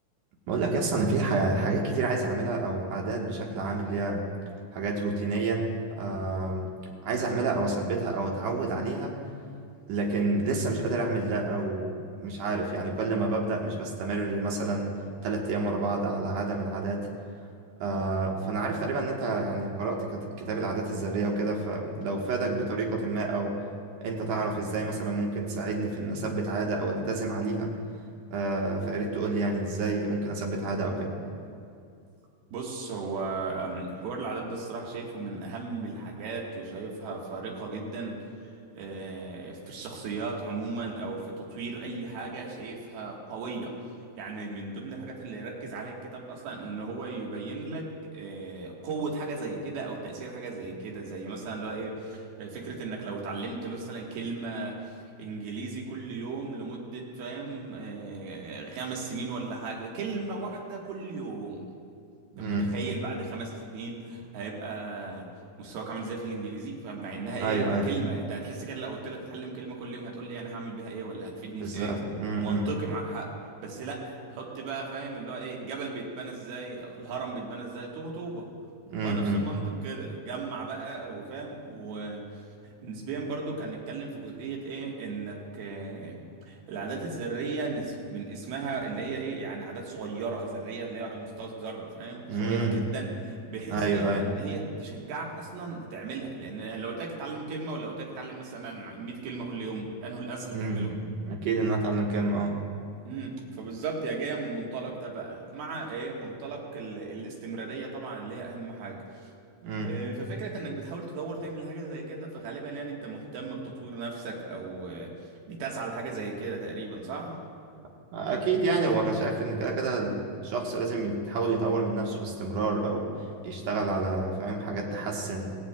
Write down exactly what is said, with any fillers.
بقول لك اصلا في ح- حاجات كتير عايز اعملها او عادات بشكل عام اللي هي حاجات روتينيه. آم، عايز اعملها او اثبتها او اتعود عليها، لكن لسه مش قادر اعمل ده او مش عارف. يعني كل ما ببدا مش بستمر مثلا ثلاث ايام ورا بعض على عاده من العادات. آه، فانا عارف تقريبا ان انت يعني قرات كت- كتاب العادات الذريه وكده، فلو فادك بطريقه ما او انت تعرف ازاي مثلا ممكن تساعدني في ان اثبت عاده او التزم عليها. آه، فيا ريت تقول لي يعني ازاي ممكن اثبت عاده او كده. بص هو أم، حوار العادات ده الصراحة شايفه من أهم الحاجات وشايفها فارقة جدا آه، في الشخصيات عموما أو في تطوير أي حاجة شايفها قوية. يعني من ضمن الحاجات اللي يركز عليها الكتاب أصلا إن هو يبين لك آه، قوة حاجة زي كده أو تأثير حاجة زي كده، زي مثلا اللي هو إيه، فكرة إنك لو اتعلمت مثلا كلمة إنجليزي كل يوم لمدة فاهم آه، خمس سنين ولا حاجة، كلمة واحدة كل يوم، انت متخيل امم. بعد خمس سنين هيبقى مستواك عامل ازاي في الانجليزي؟ فمع انها ايوه، ايه ايوه. كلمه، انت هتحس كده لو قلت لك اتعلم كلمه كل يوم هتقول لي انا هعمل بيها ايه ولا هتفيدني في ايه؟ بالظبط. ومنطقي امم. معاك حق. بس لا، حط بقى فاهم اللي هو ايه، الجبل بيتبنى ازاي، الهرم بيتبنى ازاي، طوبه طوبه. هو نفس المنطق امم. كده، جمع بقى وفاهم. ونسبيا برضو كان نتكلم في جزئيه ايه، انك آه، العادات الذريه نس- من اسمها اللي هي ايه، يعني عادات صغيره ذريه اللي هي على مستوى الذره، فاهم، صغيره جدا، امم. بحيث ايوه، ايه ان ايوه. هي تشجعك اصلا تعملها. لان لو قلت لك اتعلم كلمه ولا قلت لك اتعلم مثلا مية كلمه كل يوم، انه الاسهل تعمله؟ امم. اكيد ان انا اتعلم كلمه، اه. امم فبالظبط هي جايه من منطلق ده بقى، مع ايه منطلق ال... الاستمراريه طبعا اللي هي اهم حاجه. إيه، امم. ففكرة انك بتحاول تدور تعمل حاجة زي كده، فغالبا يعني انت مهتم بتطوير نفسك او آه، بتسعى لحاجة زي كده تقريبا، صح؟ اكيد يعني، هو انا شايف ان كده كده الشخص لازم يحاول يطور من نفسه باستمرار او يشتغل على فاهم حاجات تحسن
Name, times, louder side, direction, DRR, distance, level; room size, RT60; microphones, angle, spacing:
voice 1, 0.5-4.3 4.7-5.7 6.0-6.7 7.0-9.1 9.9-12.0 12.2-14.9 15.2-17.1 17.8-23.5 24.0-27.7 28.3-31.1 62.3-62.7 67.4-67.9 71.6-72.6 78.9-79.4 92.3-92.8 93.7-94.3 100.5-101.0 101.3-102.5 109.6-109.9 118.1-125.5, right 3 dB, 65° right, 0 dB, 2.6 m, -29 dB
voice 2, 32.5-38.2 38.7-43.8 44.2-61.6 62.4-65.3 65.6-72.0 72.3-73.3 73.6-78.5 79.0-82.2 82.6-86.2 86.5-100.9 103.0-109.3 109.8-117.4, right 3 dB, 90° right, -1 dB, 3.4 m, -36 dB
17.0 x 17.0 x 2.3 m, 2.4 s
omnidirectional pair, 4.2 m